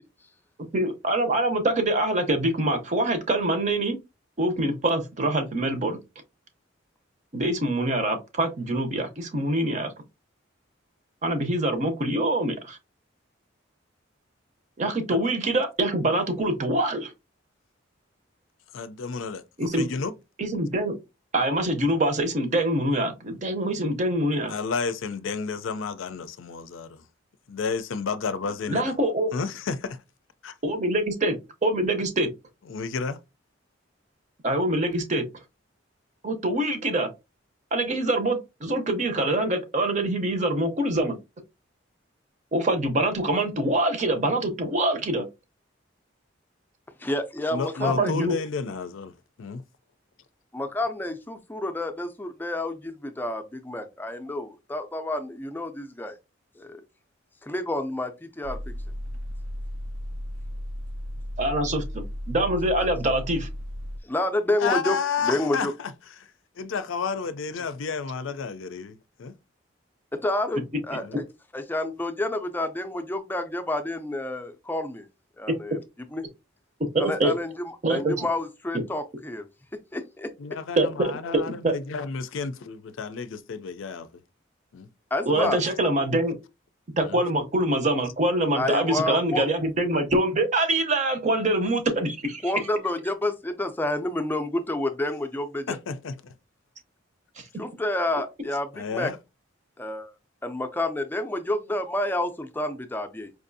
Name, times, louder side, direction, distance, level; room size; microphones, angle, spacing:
voice 1, 0.7-3.9 4.4-6.0 7.3-9.9 11.2-12.8 14.8-17.1 19.6-19.9 20.4-20.9 21.3-24.5 28.7-29.3 30.6-31.4 31.6-32.3 34.4-35.2 36.2-37.1 37.7-41.2 42.5-45.2 47.8-48.3 61.4-63.5 76.9-77.3 77.8-78.2 80.8-81.1 81.6-81.7 85.3-86.4 87.0-92.5 97.4-97.5, right 1 dB, 40° right, 0.7 m, -24 dB
voice 2, 18.7-19.4 19.8-20.1 24.5-27.0 27.5-28.9 29.3-30.0 30.4-30.6 32.7-33.2 47.5-49.1 49.4-49.6 64.6-65.9 66.6-69.3 71.0-71.2 80.4-84.1 84.7-84.9 85.3-85.5 87.0-87.2 95.7-96.3 98.7-99.2, left 5 dB, 80° left, 0.4 m, -31 dB
voice 3, 47.0-48.1 50.5-56.2 56.6-56.8 57.4-58.6 64.0-65.7 70.1-71.2 71.5-75.1 75.4-75.8 76.1-76.2 77.0-79.5 79.9-80.3 85.1-85.6 88.5-89.5 92.4-95.8 97.6-99.1 99.8-100.1 100.4-103.3, left 1 dB, 10° left, 0.4 m, -29 dB
sound 1, 58.4-64.0, equal, 80° right, 0.5 m, -35 dB
4.7 x 2.6 x 2.6 m
head